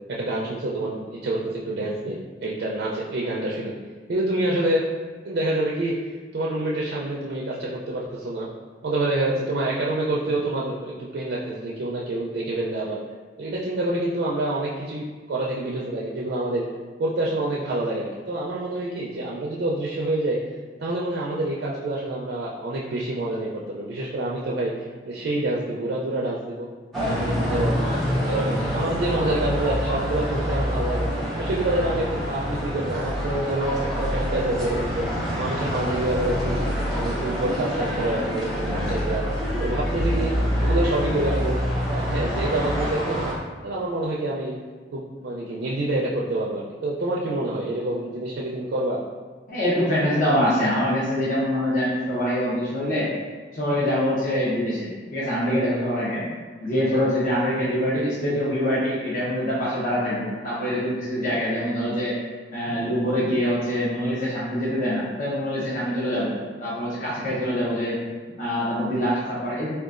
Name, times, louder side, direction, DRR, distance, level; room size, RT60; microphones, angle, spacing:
voice 1, 0.1-3.7 4.1-4.8 5.2-5.9 6.3-8.5 8.8-13.0 13.4-16.6 17.0-20.4 20.8-24.7 25.0-26.7 27.1-27.8 28.2-31.1 31.4-35.1 35.4-36.6 36.9-39.3 39.6-40.3 40.6-41.6 41.9-43.3 43.6-44.5 44.9-49.0 56.9-57.0, right 1 dB, 65° right, -5 dB, 0.4 m, -27 dB
sound 1, 26.9-43.3, equal, ahead, 0.7 m, -26 dB
voice 2, 49.5-53.1 53.5-56.2 56.6-62.2 62.5-68.0 68.4-69.7, equal, 50° left, -9 dB, 0.7 m, -24 dB
3.7 x 2.2 x 2.4 m, 1.5 s
head